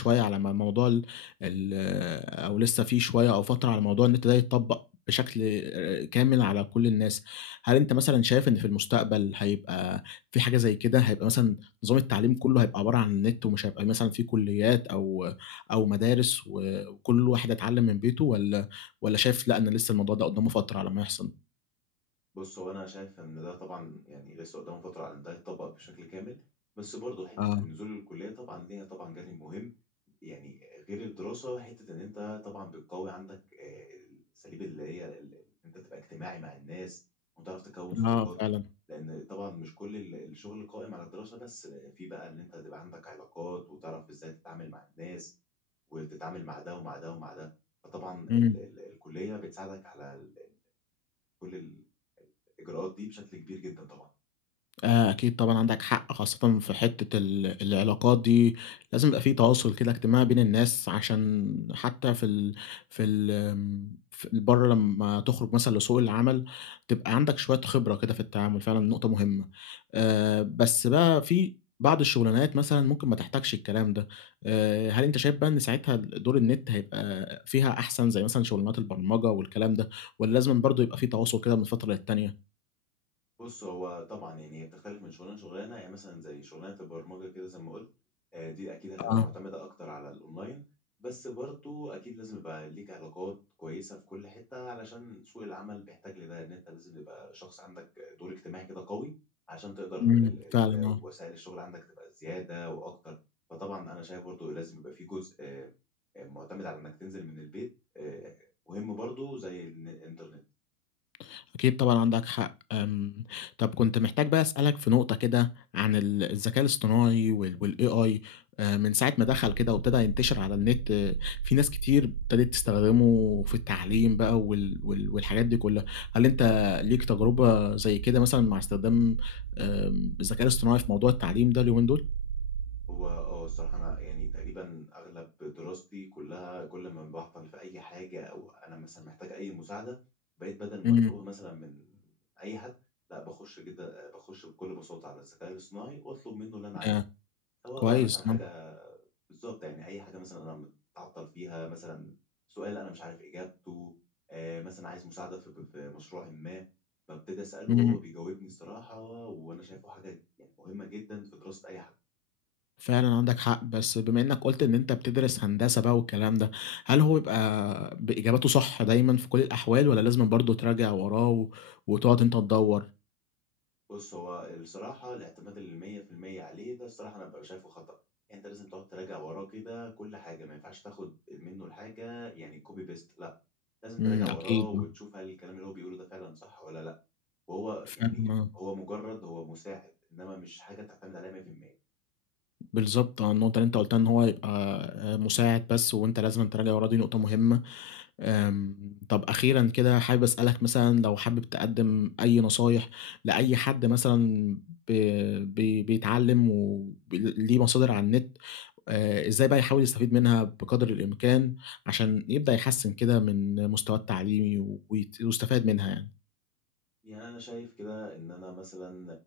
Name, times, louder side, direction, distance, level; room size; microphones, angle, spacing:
voice 1, 0.0-4.8 5.1-11.6 11.8-21.3 27.4-27.6 38.0-38.6 48.3-48.6 54.8-71.5 71.8-82.3 89.0-89.3 100.0-101.0 111.2-115.5 115.7-132.0 140.8-141.1 146.8-147.0 147.8-148.4 157.7-158.0 162.8-172.8 184.0-184.8 188.0-188.5 192.7-204.6 204.9-216.1, left 10 dB, 85° left, 0.6 m, -26 dB
voice 2, 22.3-26.4 26.8-29.7 30.2-37.0 37.4-38.4 38.9-45.3 45.9-47.5 47.9-50.5 51.4-51.8 52.6-54.1 83.4-87.9 88.3-90.6 91.0-93.3 93.6-99.1 99.5-103.1 103.5-105.7 106.1-107.7 107.9-110.4 132.9-140.0 140.4-142.0 142.4-142.7 143.1-147.0 147.6-149.0 149.3-150.7 150.9-152.1 152.5-153.9 154.3-156.6 157.1-161.9 173.9-177.8 178.3-183.3 183.8-186.9 187.5-188.3 188.5-191.7 217.0-219.1, left 1 dB, ahead, 1.9 m, -43 dB
sound 1, 119.2-134.5, right 7 dB, 60° right, 0.6 m, -34 dB
5.8 x 4.0 x 2.3 m
figure-of-eight pair, 100°, 47 cm